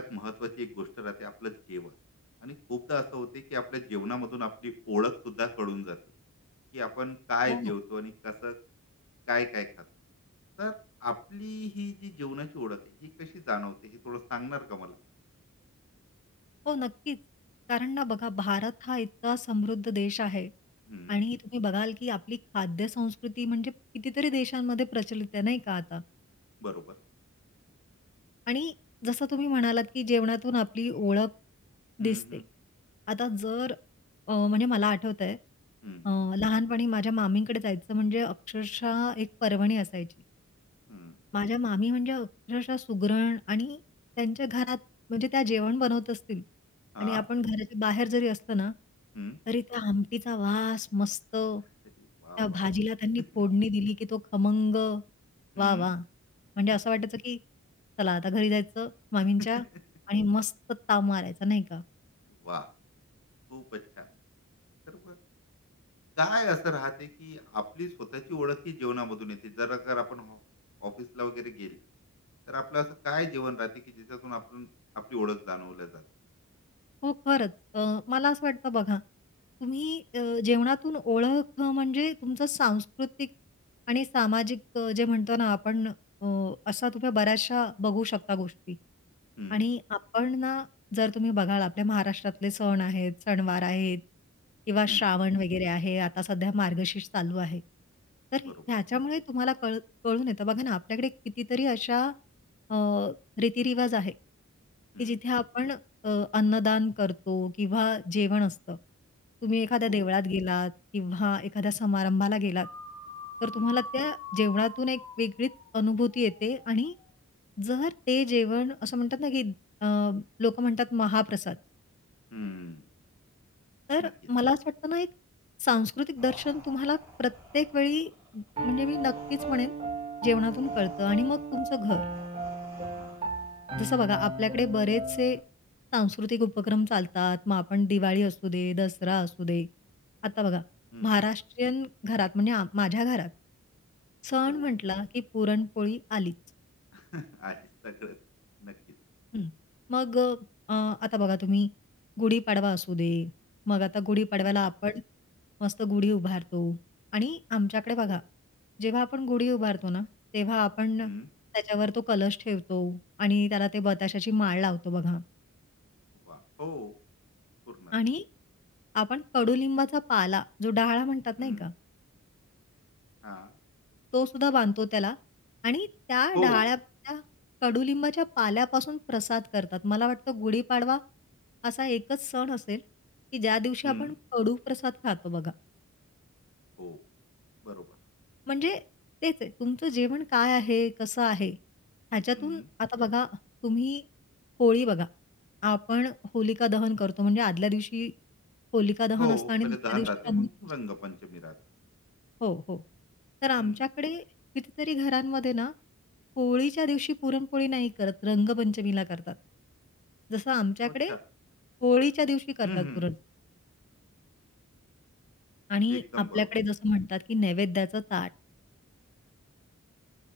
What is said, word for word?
महत्वाची एक गोष्ट राहते आपलं जेवण. आणि खूपदा असं होते की आपल्या जेवणामधून आपली ओळख सुद्धा कळून जाते, की आपण काय हो ना. जेवतो आणि कसं काय काय खातो. तर आपली ही जी जेवणाची ओळख आहे ही कशी जाणवते हे थोडं सांगणार का मला? हो, नक्कीच. कारण ना बघा, भारत हा इतका समृद्ध देश आहे हम्म, आणि तुम्ही बघाल, की आपली खाद्य संस्कृती म्हणजे कितीतरी देशांमध्ये प्रचलित आहे, नाही का आता? बरोबर. आणि जसं तुम्ही म्हणालात, की जेवणातून आपली ओळख हम्म, दिसते. हम्म, आता जर अ, म्हणजे मला आठवतंय, हम्म, अ, लहानपणी माझ्या मामींकडे जायचं म्हणजे अक्षरशः एक पर्वणी असायची. हम्म, माझ्या मामी म्हणजे अक्षरशः सुगरण आणि त्यांच्या घरात म्हणजे त्या जेवण बनवत असतील आणि हा, आपण घराच्या बाहेर जरी असलो ना, हम्म. तरी त्या आमटीचा वास मस्त, अरे वा त्या वा वा. भाजीला त्यांनी फोडणी दिली, की तो खमंग. वाह! हम्म. वाह! म्हणजे असं वाटायचं, की चला आता घरी जायचं मामींच्या आणि मस्त ताव मारायचा नाही का? वा, खूपच छान. तर मग काय असं राहते की आपली स्वतःची ओळख ही जेवणामधून येते. जर अगर आपण ऑ- ऑफिसला वगैरे गेले तर आपलं असं काय जेवण राहते की ज्याच्यातून आपण आपली ओळख जाणवल्या जाते. हो, खरंच. अ, मला असं वाटतं बघा, तुम्ही अ, जेवणातून ओळख अ, म्हणजे तुमचं सांस्कृतिक आणि सामाजिक अ, जे म्हणतो ना आपण, अ, अशा तुम्ही बऱ्याचशा बघू शकता गोष्टी. हम्म, आणि आपण ना, जर तुम्ही बघाल आपल्या महाराष्ट्रातले सण आहेत, सणवार आहेत किंवा हम्म, श्रावण वगैरे आहे, आता सध्या मार्गशीर्ष चालू आहे. तर बरोबर. ह्याच्यामुळे तुम्हाला कळ कळून येतं बघा ना, आपल्याकडे कितीतरी अशा अ, रीतिरिवाज आहे, की हम्म, जिथे आपण अ, अन्नदान करतो किंवा जेवण असतं. तुम्ही एखाद्या हो. देवळात गेलात किंवा एखाद्या समारंभाला गेलात, तर तुम्हाला त्या जेवणातून एक वेगळीच अनुभूती येते आणि जर ते जेवण असं म्हणतात ना, की अ, लोकं म्हणतात महाप्रसाद. हम्म, तर नक्कीच. मला असं वाटतं ना, एक सांस्कृतिक दर्शन तुम्हाला प्रत्येक वेळी, म्हणजे मी नक्कीच म्हणेन, जेवणातून कळतं आणि मग तुमचं घर. जसं बघा, आपल्याकडे बरेचसे सांस्कृतिक उपक्रम चालतात. मग आपण दिवाळी असू दे, दसरा असू दे. आता बघा, हम्म, महाराष्ट्रीयन घरात म्हणजे आ माझ्या घरात सण हो. म्हटला, की पुरणपोळी आलीच. आहे सगळंच. नक्कीच. हं. मग अ, आता बघा तुम्ही, गुढीपाडवा असू दे, मग आता गुढीपाडव्याला हम्म, आपण मस्त गुढी उभारतो आणि आमच्याकडे बघा, जेव्हा आपण गुढी उभारतो ना, तेव्हा आपण हम्म, त्याच्यावर तो कलश ठेवतो आणि त्याला ते बताशाची माळ लावतो बघा. वा हो, पूर्ण. आणि आपण कडुलिंबाचा पाला, जो डहाळा म्हणतात नाही हम्म, का, हा, तो सुद्धा बांधतो त्याला आणि त्या हो. डहाळ्या त्या कडुलिंबाच्या पाल्यापासून प्रसाद करतात. मला वाटतं गुढीपाडवा असा एकच सण असेल, की ज्या दिवशी हम्म, आपण कडू प्रसाद खातो बघा. हो, बरोबर. म्हणजे तेच आहे, तुमचं जेवण काय आहे, कसं आहे, ह्याच्यातून हम्म, आता बघा, तुम्ही होळी बघा, आपण होलिका दहन करतो म्हणजे आदल्या दिवशी होलिका हो, दहन असतं आणि पहिले दुसऱ्या दहन दिवशी राहते मग रंगपंचमी. रंगपंचमी राहते. हो, हो. तर हम्म, आमच्याकडे कितीतरी घरांमध्ये ना, होळीच्या दिवशी पुरणपोळी नाही करत, रंगपंचमीला करतात. जसं आमच्याकडे अच्छा. होळीच्या दिवशी हम्म, करतात हम्म, पुरण. आणि एकदम आपल्याकडे बरोबर. जसं म्हणतात, की नैवेद्याचं ताट.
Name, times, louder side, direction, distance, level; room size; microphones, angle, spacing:
voice 1, 0.0-1.9 2.4-6.0 6.7-8.5 9.3-9.7 10.6-10.7 11.0-14.9 20.9-21.2 26.6-26.8 32.0-32.4 35.8-36.2 40.9-41.1 46.9-47.2 49.1-49.4 52.2-52.7 55.5-55.9 62.4-62.7 63.5-64.1 64.9-65.1 66.2-70.4 70.8-71.8 72.5-74.7 75.1-76.0 89.4-89.6 94.9-95.2 104.9-105.2 109.8-110.1 113.5-113.8 122.3-122.8 124.0-124.1 132.9-133.2 140.9-141.2 144.5-144.7 146.9-147.6 147.8-148.1 148.6-148.7 154.4-154.6 158.0-158.2 161.0-161.3 166.3-166.9 167.7-167.9 171.4-171.7 173.2-173.5 176.3-176.7 183.8-184.1 186.8-187.0 187.6-187.8 192.3-192.7 199.2-201.5 203.6-203.8 210.8-211.2 212.6-213.1 215.9-216.4, left 3 dB, 80° left, 1.3 m, -34 dB
voice 2, 16.7-17.2 17.7-20.5 21.1-26.0 28.5-28.7 29.0-31.3 32.0-32.4 33.1-33.8 34.3-35.4 36.0-40.1 41.3-43.8 44.2-44.8 45.1-46.4 47.0-48.7 49.5-51.6 52.4-55.0 55.6-56.0 56.6-57.4 58.0-59.6 60.1-60.5 60.9-61.8 77.0-79.0 79.6-83.3 83.9-85.9 86.2-88.8 89.5-94.0 94.7-97.6 98.3-101.1 101.4-102.1 102.7-104.1 105.0-108.8 109.4-112.7 113.4-116.9 117.6-119.5 119.8-121.6 123.9-124.6 124.8-125.1 125.6-129.7 130.2-132.0 133.8-135.4 135.9-139.7 140.2-140.6 141.0-143.3 144.2-146.3 149.3-149.5 149.9-150.4 150.7-151.7 152.2-153.3 153.7-155.0 155.6-156.8 157.1-158.2 158.8-160.1 160.3-161.1 161.5-165.2 167.9-168.2 168.9-171.7 174.1-175.2 175.6-176.8 177.1-177.2 177.6-181.0 181.6-182.8 183.3-185.5 188.5-188.8 189.2-191.6 192.1-193.3 193.6-194.0 194.6-195.1 195.6-198.1 198.7-200.5 202.4-202.8 203.4-204.2 204.8-205.7 206.4-209.2 210.3-211.2 211.8-213.2 215.7-218.3, left 4 dB, 35° left, 0.4 m, -28 dB
sound 1, 112.6-117.1, left 1 dB, 10° left, 4.4 m, -43 dB
sound 2, 126.2-133.5, right 1 dB, 10° right, 5.7 m, -52 dB
Piano, 128.6-135.4, right 3 dB, 25° right, 1.5 m, -35 dB
17.0 x 7.6 x 2.9 m
head